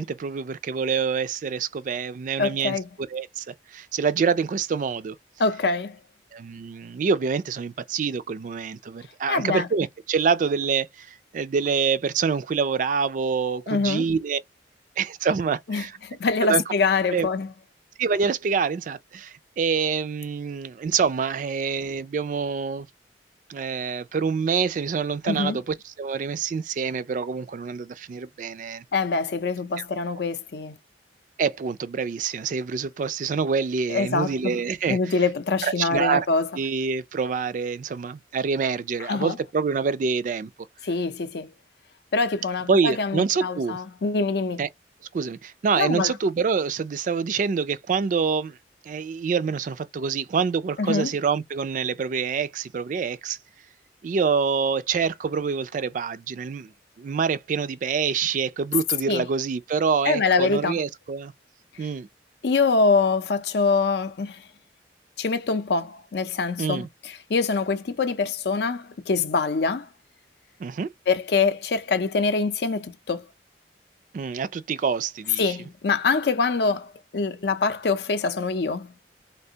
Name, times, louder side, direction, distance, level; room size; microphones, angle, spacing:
voice 1, 0.0-5.2 6.3-14.4 15.0-16.0 16.5-16.6 17.1-17.3 18.0-22.9 23.5-28.8 29.8-29.9 31.4-35.1 35.6-36.3 36.5-40.5 42.7-43.8 44.6-44.7 45.1-48.6 48.8-53.4 54.0-56.7 57.0-61.3 61.8-62.1 66.6-66.9 70.6-70.9 74.1-75.6, right 5 dB, 45° right, 0.3 m, -26 dB
voice 2, 2.4-2.9 5.4-6.0 9.3-9.7 13.7-14.1 15.7-17.5 25.3-25.6 28.9-30.8 33.9-34.6 34.9-36.5 39.0-39.4 40.8-41.5 42.1-44.6 45.8-46.1 50.8-51.1 59.1-59.3 60.1-60.8 62.4-64.4 65.2-69.9 71.1-73.3 75.4-78.9, left 4 dB, 65° left, 0.5 m, -24 dB
3.3 x 2.8 x 2.7 m
head